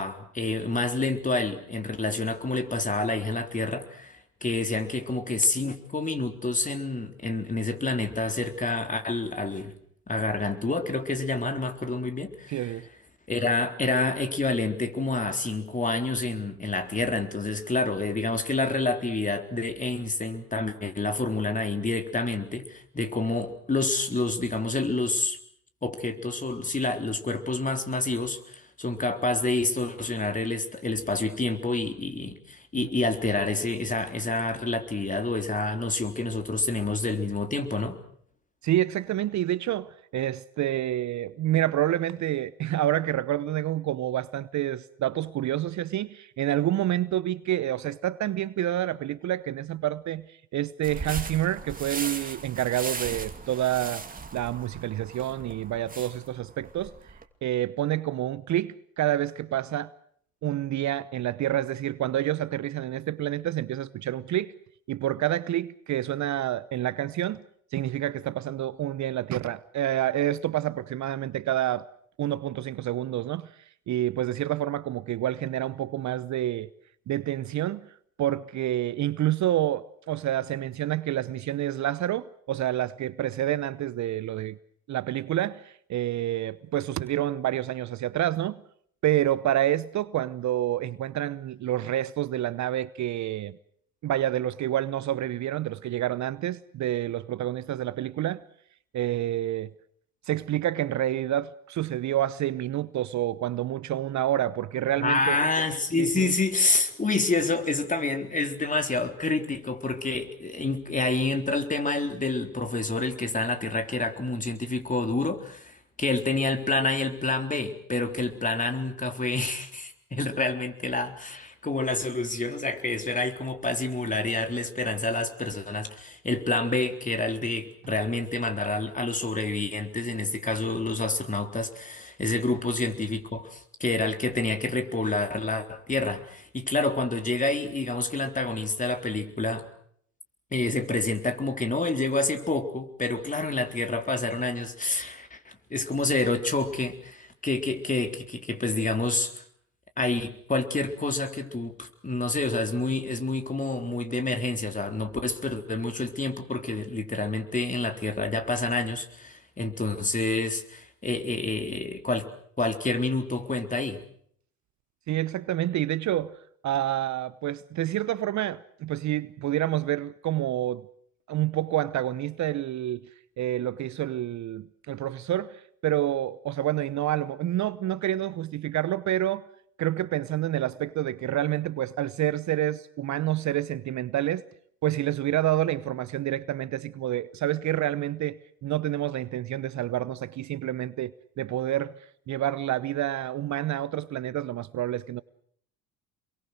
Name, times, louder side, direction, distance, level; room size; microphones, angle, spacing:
voice 1, 0.0-9.7 10.1-12.8 13.3-25.4 25.8-38.0 105.0-139.6 140.5-149.4 150.0-162.3 162.6-164.0, left 3 dB, 20° left, 3.9 m, -28 dB
voice 2, 12.5-12.9 32.7-32.9 38.6-57.1 57.4-59.9 60.4-64.5 64.9-67.4 67.7-71.9 72.2-73.5 73.9-76.7 77.1-77.9 78.2-84.6 84.9-88.6 89.0-93.6 94.0-98.4 98.9-99.7 100.2-105.4 106.0-106.3 165.1-170.9 171.3-173.0 173.4-179.4 179.8-184.4 184.8-195.2, right 13 dB, 45° right, 0.9 m, -28 dB
sound 1, 50.8-57.2, right 4 dB, 20° right, 2.6 m, -37 dB
28.5 x 22.5 x 6.5 m
hypercardioid pair, 70°, 40 cm